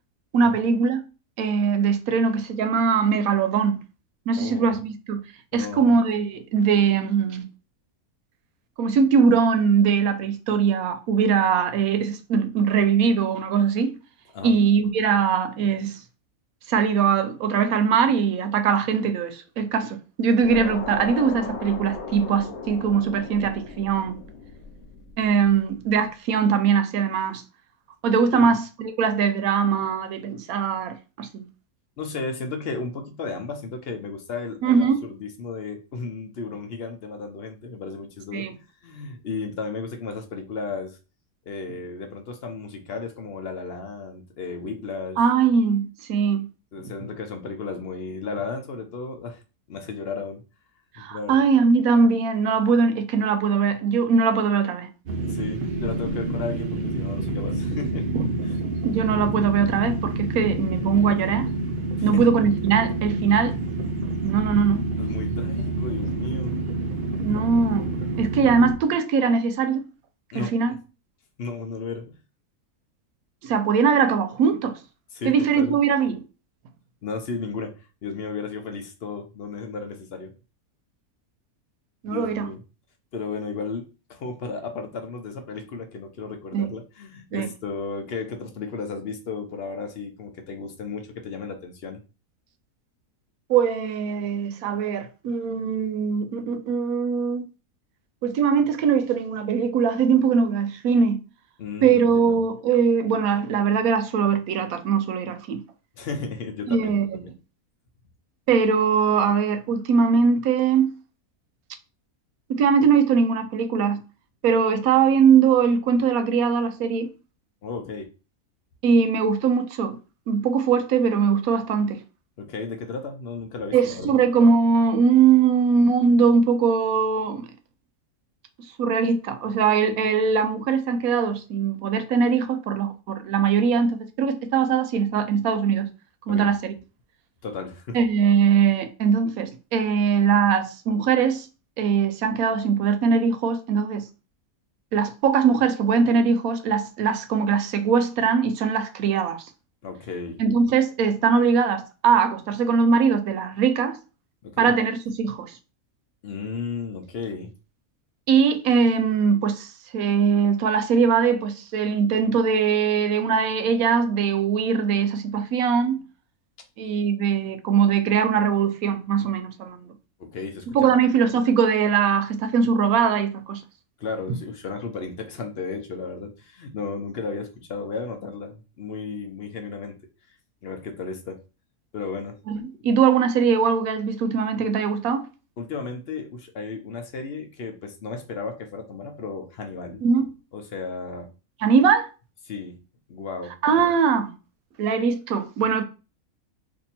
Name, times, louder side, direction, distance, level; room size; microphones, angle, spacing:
voice 1, 0.3-1.0 1.4-3.8 4.3-5.2 5.5-7.5 8.8-14.0 14.4-15.9 16.7-24.2 25.2-27.4 28.0-31.5 34.6-35.0 38.3-38.5 45.2-46.5 51.0-54.9 58.1-58.2 58.8-61.5 62.0-63.6 64.2-64.8 67.2-69.9 70.3-70.8 73.4-74.8 75.2-76.2 82.0-82.5 86.5-86.7 87.3-87.5 93.5-97.5 98.2-101.2 101.8-105.6 106.7-107.2 108.5-110.9 112.5-114.0 114.4-117.1 118.8-120.0 120.3-122.0 123.7-127.5 128.8-135.9 136.3-136.7 137.9-141.5 141.8-144.1 144.9-149.4 150.4-154.0 154.6-155.5 158.3-166.0 166.8-169.9 170.7-173.6 174.3-174.4 182.5-185.3 190.0-190.3 191.6-192.1 193.6-194.3 194.8-195.8, right 6 dB, 80° right, 1.0 m, -21 dB
voice 2, 4.4-4.8 5.5-5.9 14.3-14.6 28.3-28.6 32.0-41.0 41.5-45.2 46.7-49.4 49.7-50.4 51.0-51.5 55.3-58.1 58.4-58.5 62.0-62.3 65.0-66.6 70.3-70.8 71.4-72.2 75.1-75.8 77.0-80.3 82.1-82.6 83.1-92.0 101.6-102.4 106.0-107.3 117.6-118.1 122.4-124.1 136.3-136.5 137.4-138.0 149.8-150.4 154.4-154.7 156.2-157.5 170.2-171.0 174.0-180.0 180.6-181.4 181.9-182.4 185.6-190.0 190.5-191.3 192.4-192.8 193.1-193.6, left 4 dB, 55° left, 0.7 m, -34 dB
sound 1, 20.4-25.7, left 4 dB, 85° left, 1.1 m, -37 dB
sound 2, 55.1-68.7, right 2 dB, 60° right, 0.6 m, -28 dB
2.7 x 2.6 x 4.2 m
omnidirectional pair, 1.5 m